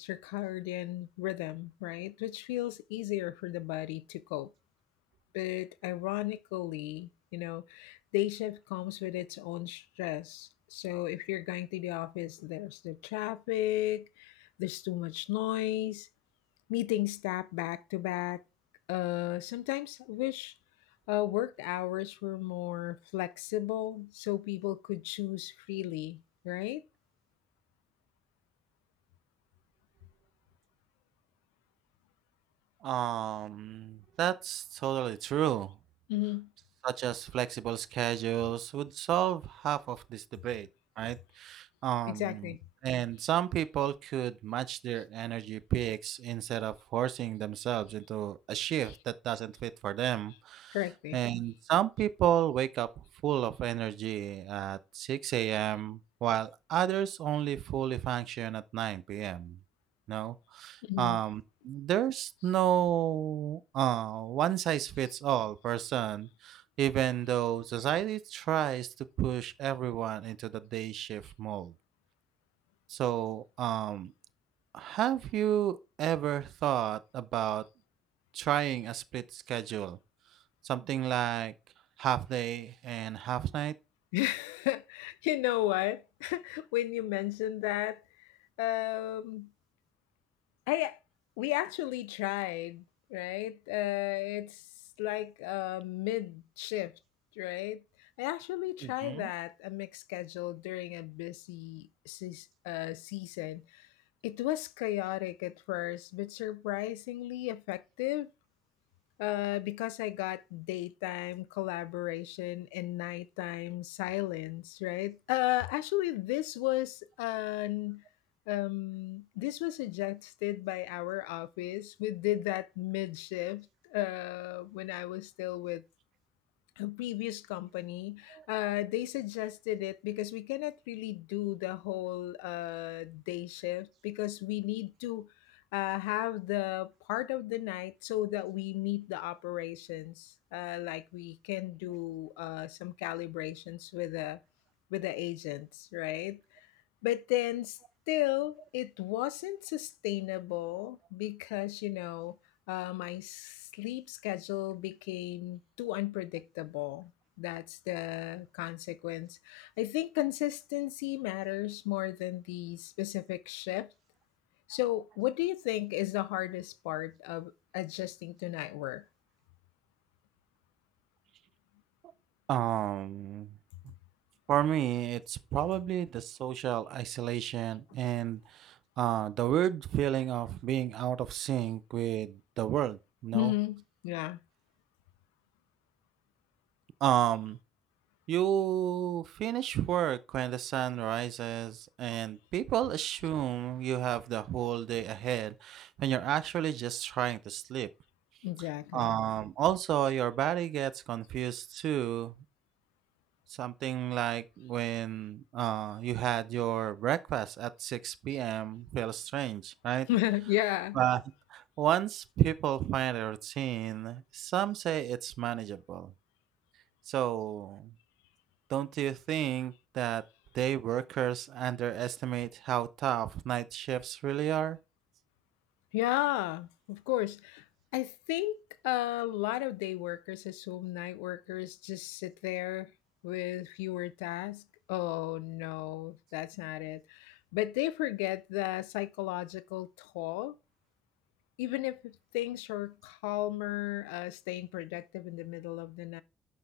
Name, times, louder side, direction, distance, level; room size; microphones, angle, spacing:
voice 1, 0.0-4.5 5.3-16.1 16.7-18.4 18.9-20.5 21.1-26.2 26.4-26.8 36.1-36.5 42.1-42.6 48.8-48.9 50.7-51.2 60.8-61.2 84.1-88.3 88.6-89.5 90.7-91.0 91.4-92.8 93.1-94.6 95.0-96.9 97.4-97.8 98.2-103.9 104.2-108.3 109.2-118.0 118.5-125.8 126.8-144.4 144.9-146.4 147.0-147.8 148.1-152.3 152.7-157.1 157.4-163.9 164.7-169.0 183.3-184.4 198.4-199.1 210.1-211.0 225.9-227.6 227.9-228.6 228.8-232.9 233.2-234.6 234.9-240.6 241.6-246.2, left 17 dB, 80° left, 0.4 m, -34 dB
voice 2, 32.8-35.7 36.8-40.7 41.0-42.5 42.8-50.8 51.1-52.9 53.2-59.6 60.1-71.7 72.9-74.1 74.7-77.6 78.3-80.0 80.6-81.5 82.0-83.7 98.8-99.3 128.3-128.4 172.5-173.5 174.5-183.5 187.0-187.6 188.3-197.9 198.9-202.3 203.6-210.1 211.0-211.2 211.5-216.1 217.1-217.9 218.7-220.2 220.5-224.8, right 11 dB, 65° right, 0.4 m, -32 dB
11.0 x 5.7 x 3.5 m
hypercardioid pair, 45°, 0 cm